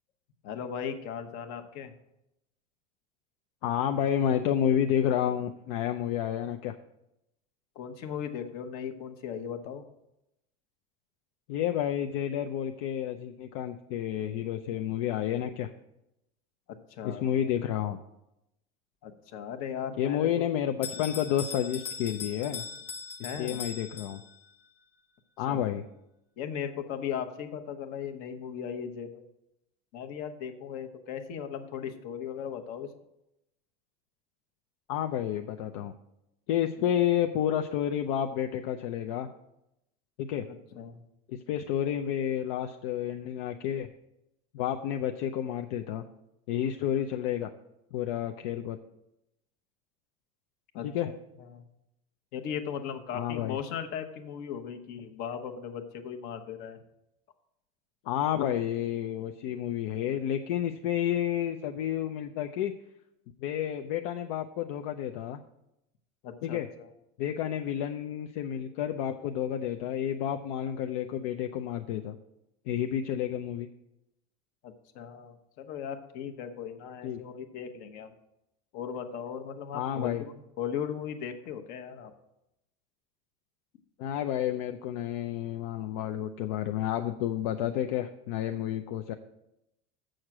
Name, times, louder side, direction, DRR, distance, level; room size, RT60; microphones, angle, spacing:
voice 1, 0.4-1.9 7.7-9.8 16.9-17.5 19.0-20.5 23.2-23.7 25.5-25.7 26.4-29.2 29.9-32.9 40.7-41.0 50.7-51.6 52.3-56.8 66.2-66.9 74.6-78.1 78.7-82.1, left 8 dB, 60° left, 8 dB, 1.1 m, -37 dB
voice 2, 3.6-6.8 11.5-15.7 17.0-18.0 20.0-22.7 23.4-24.2 25.4-25.8 34.9-35.9 36.5-39.3 40.2-40.5 41.5-43.9 44.5-46.0 46.5-47.5 47.9-48.8 50.8-51.1 53.1-53.6 58.1-62.7 63.4-65.4 66.4-66.7 67.2-72.2 72.7-73.7 77.0-77.2 79.7-80.2 84.0-89.1, left 10 dB, 75° left, 6 dB, 0.6 m, -30 dB
Bell, 20.8-24.5, left 5 dB, 35° left, 1.0 m, -40 dB
7.6 x 6.5 x 6.0 m, 0.86 s
supercardioid pair, 140°, 17 cm